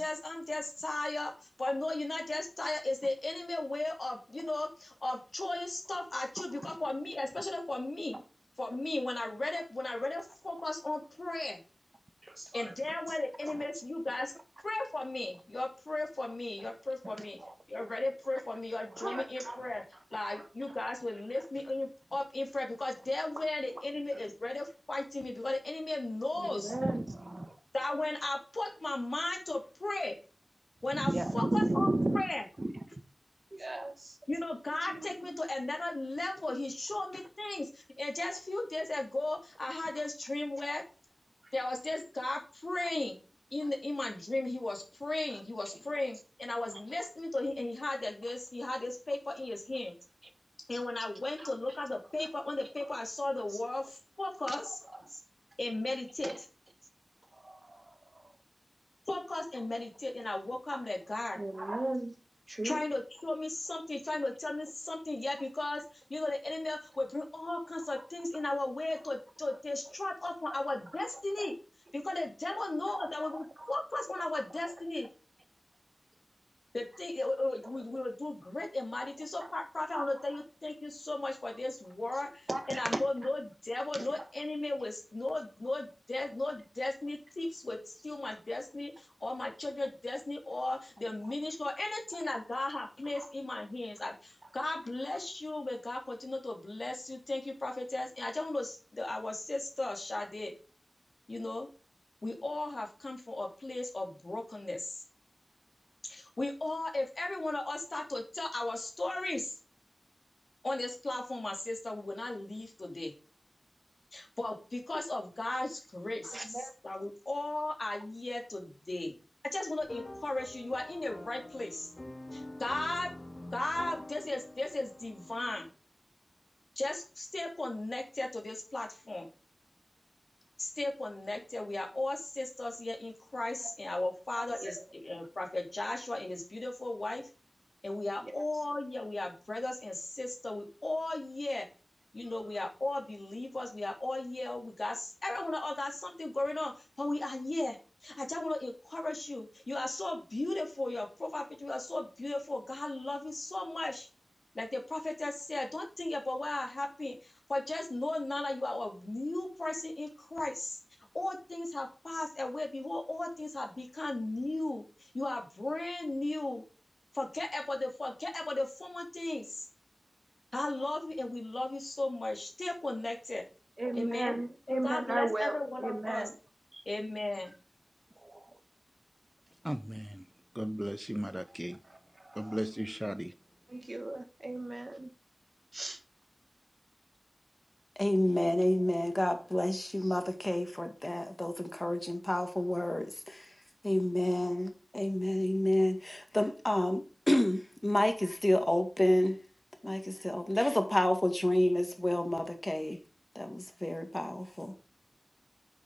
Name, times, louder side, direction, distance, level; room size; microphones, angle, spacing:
voice 1, 0.0-1.3 1.6-8.2 8.6-11.6 12.5-14.3 14.6-17.4 17.7-19.8 20.1-26.7 27.7-30.2 30.8-31.9 32.1-32.5 34.3-40.8 41.5-43.2 43.5-49.9 50.7-54.8 55.6-56.3 59.1-61.4 62.6-71.5 71.9-75.1 76.7-100.5 101.3-101.7 102.2-105.0 106.0-109.5 110.6-113.1 114.1-119.1 119.4-121.9 122.3-123.1 123.5-125.7 126.8-129.3 130.6-137.3 137.8-141.7 142.1-147.8 148.0-154.1 154.5-160.8 161.1-166.6 167.1-169.6 170.5-173.4 173.9-174.3 174.7-176.3 176.9-177.5, left 2 dB, 70° left, 2.8 m, -36 dB
voice 2, 12.2-12.7 13.6-13.7 17.1-17.5 19.0-19.6 20.2-20.3 26.4-27.5 30.9-32.2 32.6-32.7 33.6-34.2 34.9-35.3 51.4-51.5 56.2-56.4 57.4-57.8 61.3-62.2 62.5-62.8 73.0-73.1 79.9-80.0 82.5-83.0 83.9-84.1 116.3-116.7 134.6-134.7 173.8-176.3 176.7-176.8 178.2-178.4 182.2-182.6 183.7-185.1 185.7-186.0, right 2 dB, 50° right, 1.6 m, -35 dB
sound 1, 119.8-125.7, left 1 dB, 50° left, 2.4 m, -46 dB
voice 3, 179.6-180.3 180.5-181.8 182.3-183.3, equal, 10° right, 0.5 m, -36 dB
voice 4, 188.0-193.5 193.8-199.4 199.8-203.0 203.4-204.7, left 1 dB, 30° left, 2.1 m, -29 dB
9.7 x 7.3 x 3.7 m
wide cardioid pair, 50°, 0 cm